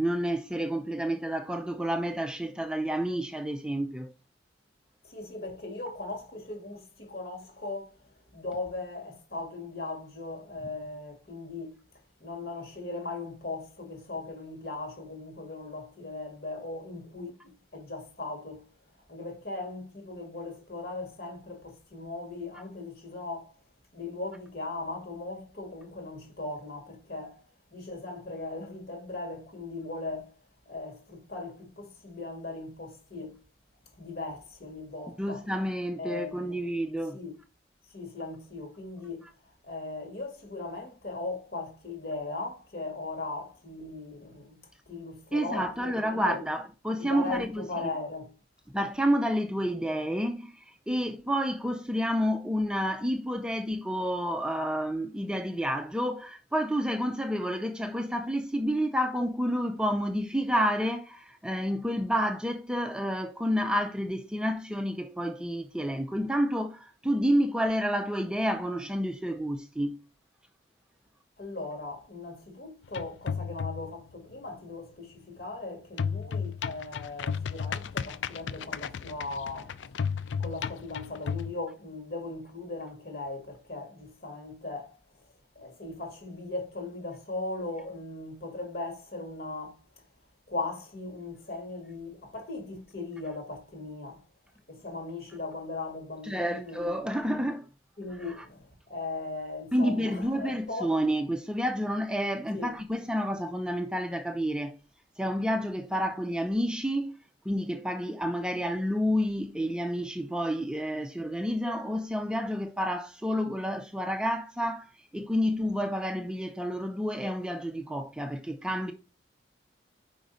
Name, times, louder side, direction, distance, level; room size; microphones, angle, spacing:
voice 1, 0.0-4.1 35.2-37.2 45.3-47.6 48.7-70.0 96.2-97.6 99.7-104.7 105.2-107.2 107.5-118.9, equal, 5° right, 0.4 m, -29 dB
voice 2, 5.0-11.8 12.2-18.6 19.1-23.6 23.9-27.4 27.7-30.3 30.7-33.4 34.0-35.4 36.0-36.6 37.1-37.4 37.9-39.3 39.6-44.6 44.9-46.4 47.0-48.3 71.4-79.8 80.4-85.0 85.6-89.8 90.5-94.2 94.7-97.4 98.0-100.9 102.5-102.8, left 2 dB, 55° left, 1.9 m, -38 dB
sound 1, 72.8-74.0 76.0-81.5, left 6 dB, 85° left, 0.4 m, -34 dB
5.0 x 5.0 x 4.0 m
head